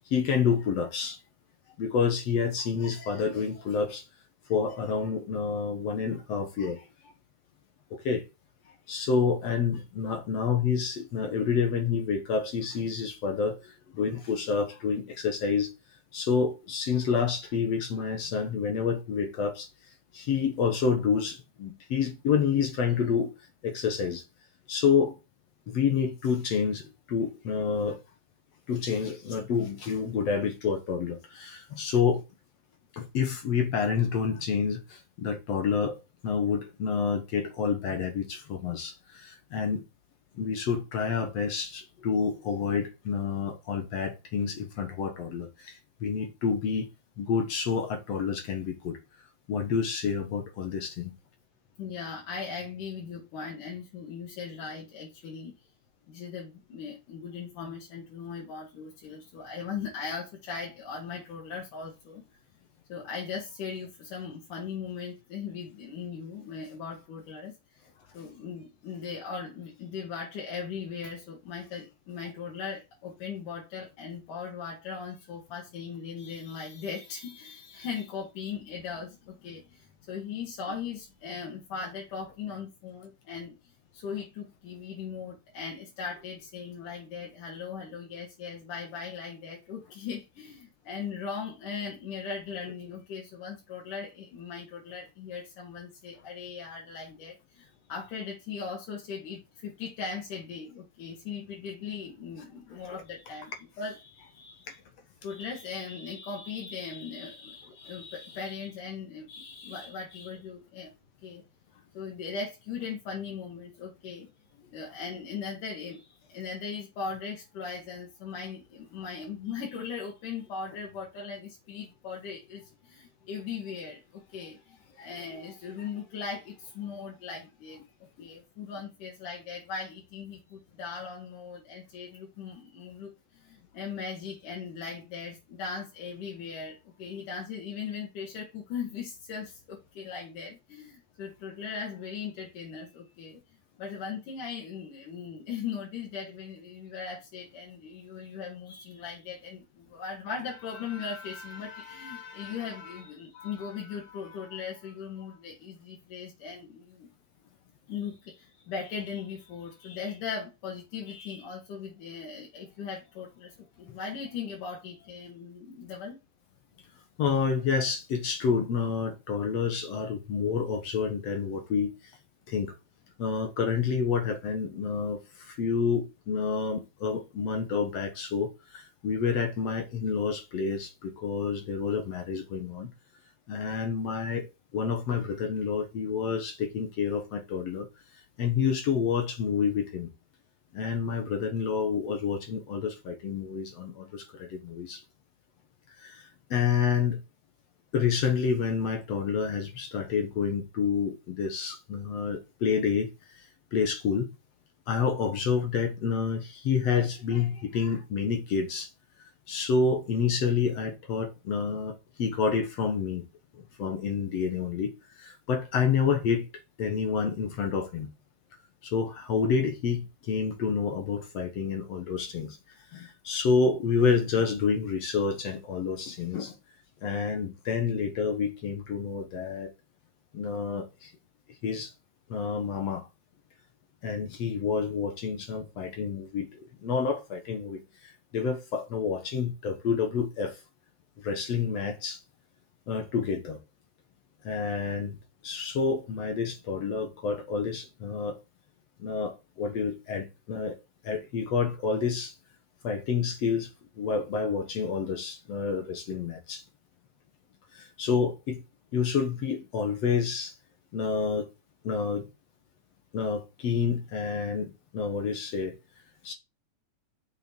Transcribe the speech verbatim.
he can do pull-ups because he had seen his father doing pull-ups for around uh, one and a half year. Okay, so and now, now he's now every day when he wakes up, he sees his father doing push-ups, doing exercise. So since last three weeks, my son, whenever he wakes up, he also does. He's even he is trying to do exercise. So we need to change to uh, to change uh, to give good habits to our toddler. So if we parents don't change, the toddler now would uh, get all bad habits from us, and we should try our best to avoid uh, all bad things in front of our toddler. We need to be good so our toddlers can be good. What do you say about all this thing? Yeah, I agree with your point, and so you said right. Actually, this is the uh, good information to know about your children. So I want, I also tried on my toddlers also. So I just shared you f- some funny moments with you uh, about toddlers. So mm, they are they water everywhere. So my cou- my toddler opened bottle and poured water on sofa, saying then then like that, and copying adults. Okay, so he saw his um, father talking on phone, and so he took T V remote and started saying like that, hello, hello, yes, yes, bye bye, like that. Okay, and wrong uh, mirrored learning. Okay, so once toddler, my toddler heard someone say "arey yaar" like that. After that, he also said it fifty times a day. Okay, she repeatedly mm, more of the time because toddlers um, copied um, uh, uh, pa- parents and uh, wha- whatever you uh, okay. So they- that's cute and funny moments. Okay, uh, and another uh, another is powder explosion. So my my my toddler opened powder bottle and spirit powder is everywhere. Okay. Uh, so it look like it snowed like that. Okay, food on face like that. While eating, he put dal on nose and said, "Look, mm, look, and magic and like that dance everywhere." Okay, he dances even when pressure cooker whistles. Okay, like that. So toddler is very entertainers. Okay, but one thing I mm, mm, noticed that when you were upset and you you have mood like that, and what what the problem you are facing, but you have mm, go with your to- toddler, so your mood is refreshed and you look better than before. So that's the positive thing also with the, if you have toddlers. Okay, why do you think about it, um, Dhaval? Uh, yes, it's true. Uh, toddlers are more observant than what we think. Uh, currently, what happened a few uh, a month or back, so we were at my in-laws' place because there was a marriage going on, and my one of my brother-in-law, he was taking care of my toddler, and he used to watch movie with him. And my brother-in-law was watching all those fighting movies on all those karate movies, and recently when my toddler has started going to this uh, play day play school, I have observed that uh, he has been hitting many kids. So initially I thought uh, he got it from me, from in DNA only, but I never hit anyone in front of him. So how did he came to know about fighting and all those things? So we were just doing research and all those things, and then later we came to know that uh, his uh, mama, and he was watching some fighting movie. No, not fighting movie. They were fi- no, watching W W F wrestling match uh, together, and so my this toddler got all this. Uh, uh, what do you add? Uh, add? He got all these fighting skills wa- by watching all this uh, wrestling match. So it you should be always uh, uh, uh, keen and uh, what do you say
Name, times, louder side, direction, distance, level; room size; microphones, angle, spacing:
voice 1, 0.1-1.2 1.8-4.0 4.5-6.8 7.9-8.2 8.9-15.7 16.1-19.7 20.1-23.3 23.6-24.2 24.7-25.2 25.7-28.0 28.7-32.2 32.9-36.0 36.2-39.8 40.4-45.8 46.0-46.9 47.2-49.0 49.5-51.1 125.0-125.1 128.2-128.3 167.2-171.9 172.5-172.7 173.2-182.9 183.5-184.5 184.7-187.9 188.4-190.1 190.7-195.0 196.0-196.2 196.5-197.2 197.9-203.1 203.7-204.3 204.9-208.9 209.5-213.3 213.8-214.9 215.2-216.5 216.8-218.1 218.8-222.6 222.9-226.5 227.0-229.7 230.3-231.1 231.6-231.9 232.3-233.1 234.0-236.5 236.8-237.8 238.3-240.6 241.2-242.2 242.9-243.6 244.4-245.2 245.4-248.4 249.0-250.8 251.0-252.3 252.8-253.7 254.0-256.6 257.7-258.6 258.9-260.5 260.9-261.5 261.8-262.2 263.1-265.8 266.2-266.3, left 6 dB, 60° left, 2.3 m, -28 dB
voice 2, 51.8-55.5 56.1-62.2 62.9-67.8 68.1-104.8 105.2-110.9 111.2-111.4 111.9-114.3 114.7-127.8 128.2-143.4 143.8-157.1 157.9-166.2, left 6 dB, 75° left, 3.6 m, -39 dB
7.0 x 6.5 x 4.6 m
omnidirectional pair, 3.7 m